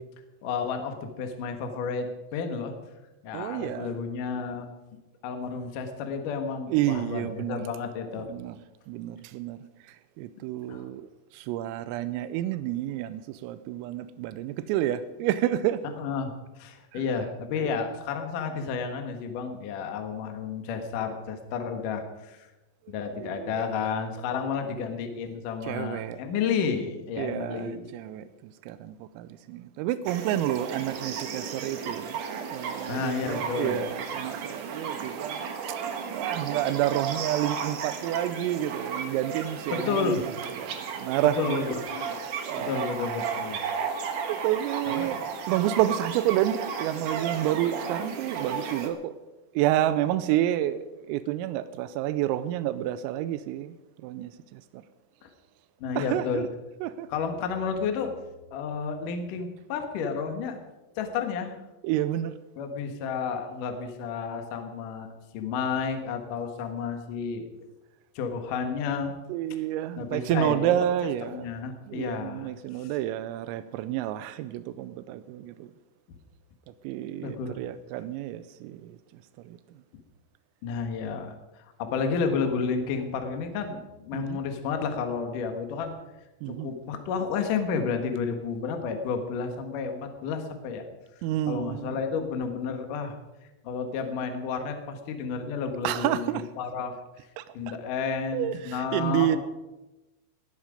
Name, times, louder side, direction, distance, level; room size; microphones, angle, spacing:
voice 1, 0.4-2.7 3.2-4.7 5.2-8.3 10.7-10.8 16.0-22.5 22.9-27.8 32.9-33.9 39.7-40.2 41.4-42.2 42.6-43.6 44.9-45.1 55.2-55.3 55.8-56.4 57.1-58.1 58.5-60.6 61.0-61.6 62.6-65.1 65.3-67.5 68.2-69.1 70.0-70.6 71.2-72.9 77.1-77.6 80.6-81.4 81.8-86.0 86.5-90.8 91.5-93.2 93.6-96.9 97.5-99.4, left 5 dB, 65° left, 2.2 m, -31 dB
voice 2, 3.3-4.0 6.7-7.6 8.3-8.6 8.9-9.6 9.8-15.8 16.9-17.0 17.6-17.9 23.2-23.6 25.6-26.2 27.2-32.1 32.5-35.8 36.1-41.7 42.5-42.8 44.3-45.2 45.5-49.1 49.5-54.8 56.0-56.5 56.8-57.1 61.8-62.4 69.3-71.5 71.9-75.7 76.8-79.0 79.4-79.6 84.1-84.4 86.4-86.7 91.2-92.0 95.8-96.5 97.4-97.6 98.3-99.4, right 12 dB, 90° right, 3.3 m, -29 dB
sound 1, 30.0-48.9, right 6 dB, 75° right, 1.9 m, -34 dB
19.5 x 11.0 x 5.1 m
omnidirectional pair, 5.9 m